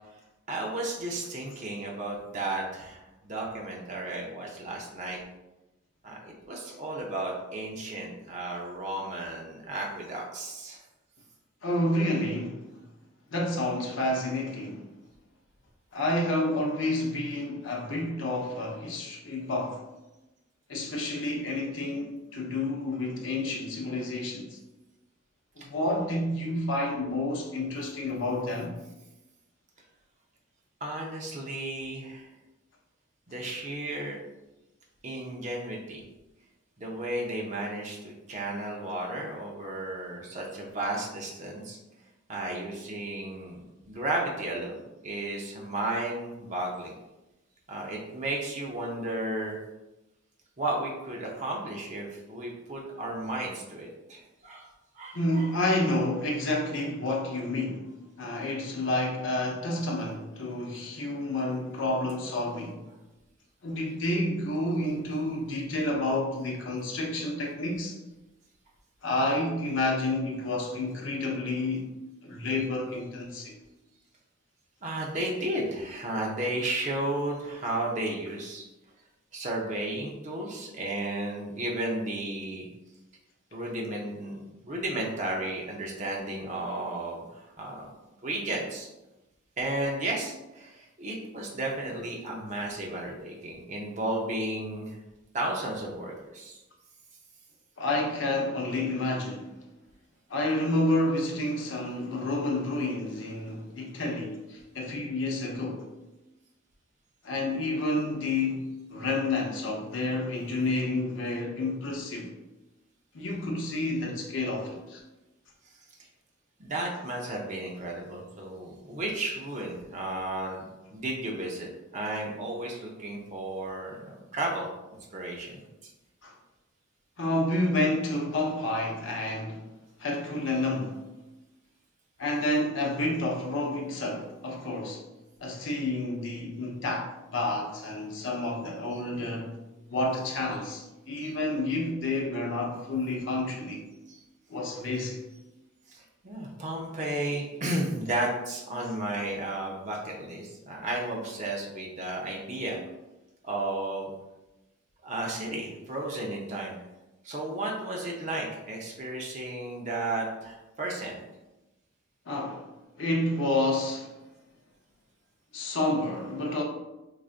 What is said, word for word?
I was just thinking about that documentary I watched last night. Uh, it was all about ancient uh, Roman aqueducts. Oh, really? That sounds fascinating. I have always been a bit of a history buff, especially anything to do with ancient civilizations. What did you find most interesting about them? Honestly, the sheer ingenuity, the way they managed to channel water over such a vast distance uh, using gravity alone is mind boggling. Uh, it makes you wonder what we could accomplish if we put our minds to it. Hmm, I know exactly what you mean. Uh, it's like a testament to human problem solving. Did they go into detail about the construction techniques? I imagine it was incredibly labor intensive. Uh, they did. Uh, they showed how they use surveying tools and even the rudiment, rudimentary understanding of uh, regions. And yes, it was definitely a massive undertaking involving thousands of workers. I can only imagine. I remember visiting some Roman ruins in Italy a few years ago, and even the remnants of their engineering were impressive. You could see that scale of it. That must have been incredible. So, which ruin uh, did you visit? I'm always looking for you know, travel inspiration. Uh, we went to Pompeii and Herculaneum, and then a bit of Rome itself, of course, uh, seeing the intact baths and some of the older water channels, even if they were not fully functioning, was amazing. Yeah, Pompeii, that's on my uh, bucket list. I'm obsessed with the idea of a city frozen in time. So, what was it like experiencing that firsthand? Uh, it was somber, but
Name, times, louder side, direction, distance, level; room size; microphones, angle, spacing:
voice 1, 0.5-5.2 6.0-10.8 30.8-32.3 33.3-34.2 35.0-36.0 36.8-41.8 42.3-47.0 47.7-49.6 50.6-54.7 54.9-55.5 74.8-78.7 79.3-82.7 83.5-87.9 88.2-88.9 89.6-95.0 95.3-96.6 116.6-120.6 120.9-124.7 125.1-125.9 141.2-141.3 144.1-144.2 145.9-152.8 153.4-154.1 155.0-156.8 157.2-161.2, right 1 dB, 35° right, 0.6 m, -33 dB
voice 2, 11.6-12.7 13.3-14.9 15.9-19.8 20.7-24.6 25.6-28.7 55.1-62.8 63.6-68.0 69.0-71.9 72.2-73.5 97.8-99.5 100.3-105.9 107.2-112.3 113.1-115.0 126.2-126.3 127.2-129.6 130.0-131.0 132.2-135.0 135.4-139.6 139.9-143.9 144.5-145.2 162.3-162.7 163.0-164.1 165.5-166.6, left 1 dB, 70° left, 0.7 m, -29 dB
4.8 x 2.5 x 2.4 m
head